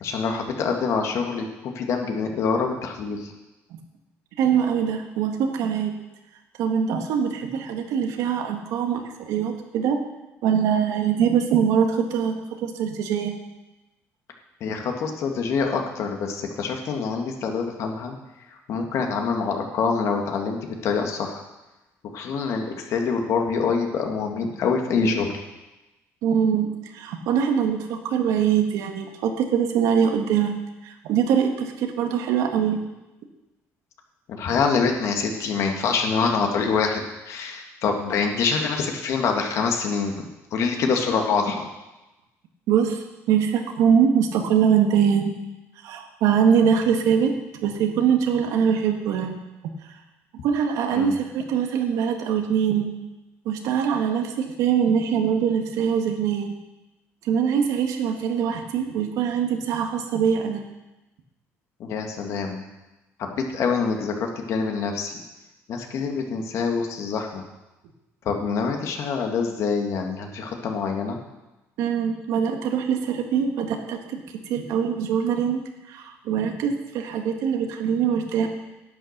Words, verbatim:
عشان لو حبيت أقدم على شغل يكون في دمج بين الإدارة والتحليل. حلو أوي ده ومطلوب كمان. طب أنت أصلا بتحب الحاجات اللي فيها أرقام وإحصائيات وكده ولا يعني دي بس مجرد خطة خطوة استراتيجية؟ هي خطوة استراتيجية أكتر، بس اكتشفت إن عندي استعداد أفهمها وممكن أتعامل مع الأرقام لو اتعلمت بالطريقة الصح، وخصوصا إن الإكسل والباور بي أي بقى مهمين أوي في أي شغل. مم. واضح إنك بتفكر بعيد يعني بتحط كده سيناريو قدامك ودي طريقة تفكير برضو حلوة أوي. الحياة علمتنا يا ستي ما ينفعش نراهن على طريق واحد. طب انت شايفة نفسك فين بعد خمس سنين؟ قوليلي كده صورة واضحة. بص، نفسي أكون مستقلة ماديا وعندي دخل ثابت بس يكون من شغل أنا بحبه يعني أكون على الأقل مم. سافرت مثلا بلد أو اتنين واشتغل على نفسي كفاية من ناحية برضه نفسية وذهنية. كمان عايزة أعيش في مكان لوحدي ويكون عندي مساحة خاصة بيا أنا. يا سلام، حبيت أوي إنك ذكرت الجانب النفسي، ناس كتير بتنساه وسط الزحمة. طب ناوية تشتغل على ده ازاي؟ يعني هل في خطة معينة؟ امم بدأت أروح للثيرابي وبدأت أكتب كتير قوي في جورنالينج وبركز في الحاجات اللي بتخليني مرتاح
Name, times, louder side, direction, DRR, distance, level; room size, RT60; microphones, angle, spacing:
voice 1, 0.0-3.3 14.6-18.2 18.7-21.4 22.1-25.4 34.3-41.7 50.9-51.2 61.8-62.6 63.2-65.2 65.7-67.4 68.3-71.2, left 5 dB, 65° left, 3 dB, 1.9 m, -25 dB
voice 2, 4.4-6.0 6.6-10.0 10.4-13.4 26.2-30.5 30.8-32.8 42.7-45.3 45.8-47.4 47.6-49.4 50.4-53.0 53.5-56.5 57.3-60.6 71.8-74.2 74.5-75.6 75.9-78.5, right 7 dB, 85° right, 4 dB, 1.6 m, -23 dB
11.0 x 8.7 x 6.6 m, 1.0 s
cardioid pair, 125°, 6 cm